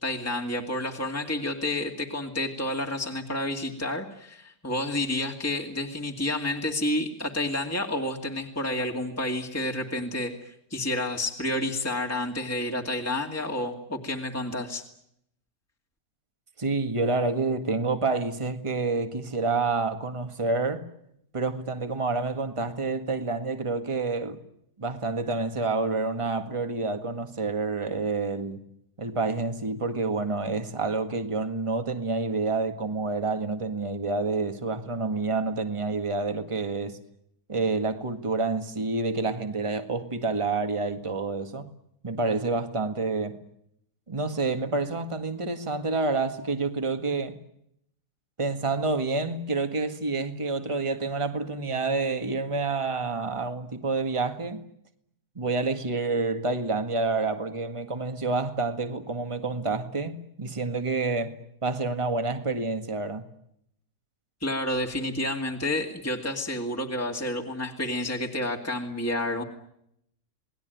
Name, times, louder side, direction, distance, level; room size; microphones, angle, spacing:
voice 1, 0.0-14.8 64.4-69.4, left 1 dB, 10° left, 2.4 m, -30 dB
voice 2, 16.6-20.8 21.3-24.4 24.8-28.6 29.0-37.0 37.5-41.7 42.0-43.4 44.1-47.4 48.4-54.6 55.4-63.3, right 3 dB, 20° right, 1.8 m, -28 dB
28.5 x 19.5 x 9.3 m
omnidirectional pair, 1.7 m